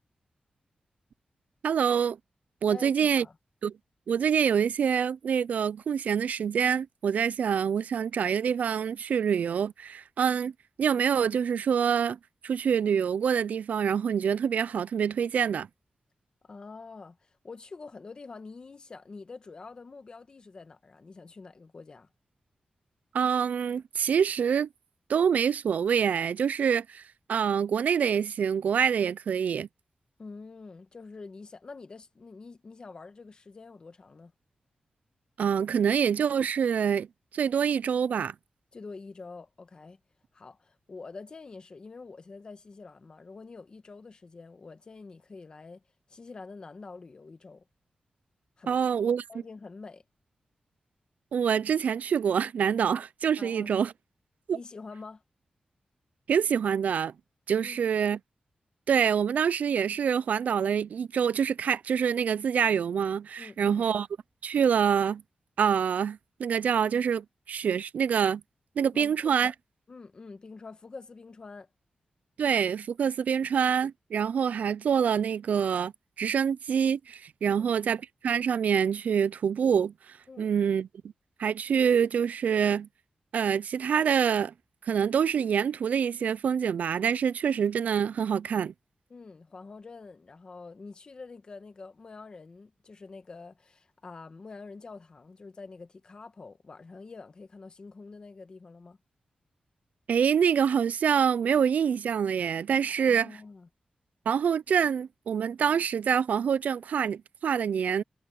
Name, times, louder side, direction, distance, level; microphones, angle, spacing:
voice 1, 1.6-2.2 2.6-3.3 3.6-3.7 4.1-10.5 10.8-12.2 12.4-15.7 23.1-24.7 25.1-27.0 27.3-29.7 35.4-37.1 37.3-38.3 48.7-49.2 51.3-53.9 54.5-54.6 56.3-57.1 57.5-58.2 58.9-64.1 64.4-65.2 65.6-68.4 68.8-69.5 72.4-75.9 76.2-80.9 81.4-82.9 83.3-84.5 84.9-88.7 100.1-103.4 104.3-108.0, right 7 dB, 85° right, 0.4 m, -26 dB
voice 2, 2.7-3.3 16.4-22.1 30.2-34.3 38.7-40.0 40.3-45.8 46.1-47.6 48.6-48.9 49.3-50.0 53.4-53.7 54.5-55.2 57.6-57.8 63.4-63.8 68.9-69.5 69.9-71.7 77.4-77.7 80.3-80.6 89.1-99.0 103.0-103.7, left 4 dB, 35° left, 1.5 m, -46 dB
wide cardioid pair, 180°, 3 cm